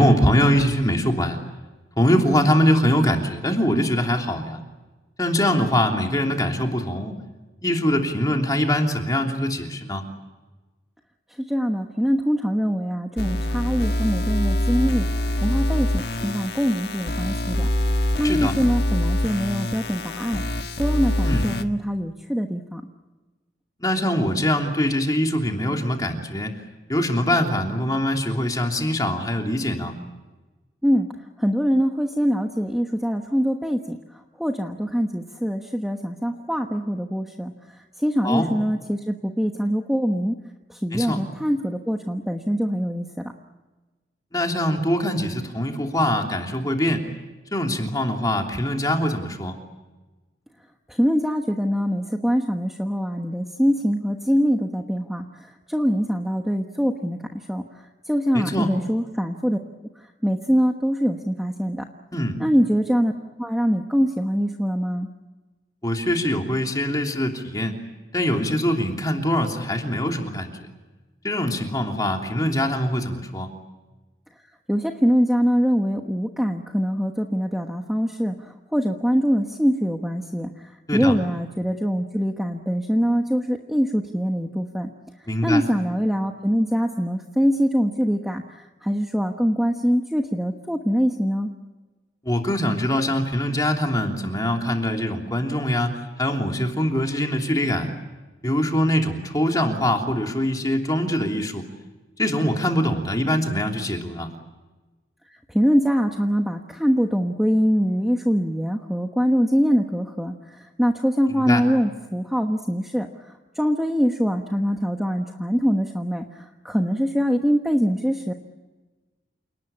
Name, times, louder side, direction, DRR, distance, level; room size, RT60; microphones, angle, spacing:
voice 1, 0.0-1.4 2.0-4.6 5.2-7.2 7.6-10.0 18.2-18.5 21.2-21.5 23.8-26.6 26.9-29.9 38.2-38.5 40.9-41.2 44.3-47.0 47.5-49.5 58.3-58.7 62.1-62.4 65.8-67.7 68.1-70.6 71.2-73.5 80.9-81.2 85.3-85.6 92.2-97.9 98.4-101.6 102.2-104.3 111.3-111.6, equal, 20° left, 2 dB, 3.1 m, -23 dB
voice 2, 11.5-15.1 15.4-20.4 20.8-22.8 30.8-31.1 31.4-34.0 34.4-37.5 38.0-40.3 40.7-43.1 50.9-55.3 55.7-57.2 57.5-57.6 58.1-59.6 60.2-61.8 62.4-63.1 63.4-65.1 74.7-84.9 85.4-91.5 105.5-118.3, equal, ahead, 3 dB, 1.1 m, -23 dB
sound 1, 13.2-21.6, left 1 dB, 65° left, 1.5 m, -24 dB
29.0 x 19.0 x 8.7 m, 1.2 s
head